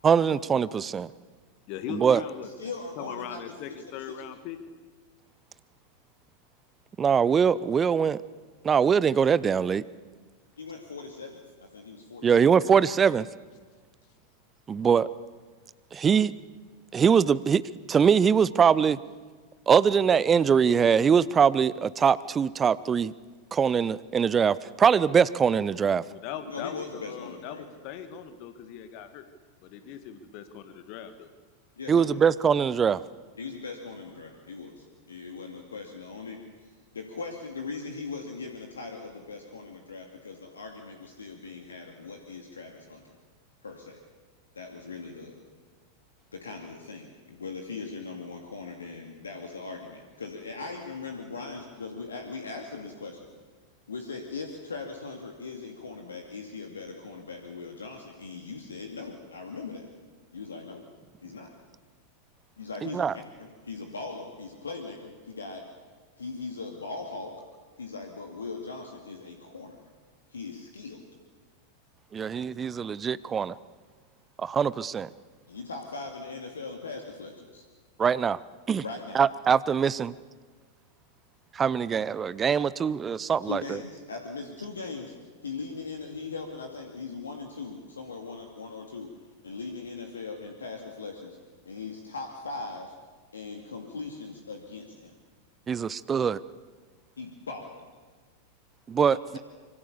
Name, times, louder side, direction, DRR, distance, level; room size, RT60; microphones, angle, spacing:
voice 1, 0.0-1.1 1.9-2.2 7.0-8.2 8.6-9.8 12.2-13.2 14.7-15.1 15.9-16.3 16.9-17.6 17.9-19.0 19.7-23.1 23.5-26.0 31.9-33.0 62.9-63.1 72.1-73.5 74.4-75.1 78.0-78.4 78.7-78.8 79.1-80.1 81.5-83.8 95.7-96.4 98.9-99.4, right 7 dB, 20° right, 19 dB, 0.6 m, -22 dB
voice 2, 1.7-2.5 3.0-4.6 26.1-29.2 29.6-31.3, left 8 dB, 45° left, 9 dB, 2.0 m, -39 dB
voice 3, 2.4-3.4 3.7-3.8 4.1-4.2 10.6-12.3 12.8-12.9 26.5-27.6 31.8-32.1 33.4-43.1 43.6-44.0 44.5-45.4 46.3-53.3 53.9-59.9 60.3-60.9 61.2-61.5 62.6-65.6 66.2-67.3 67.8-69.8 70.3-71.0 75.5-77.6 78.8-79.2 83.4-85.1 85.4-89.1 89.4-91.4 91.6-92.9 93.3-95.1 97.2-97.8, left 4 dB, 70° left, 3 dB, 2.5 m, -39 dB
25.5 x 24.5 x 7.0 m, 1.4 s
figure-of-eight pair, 90°, 0 cm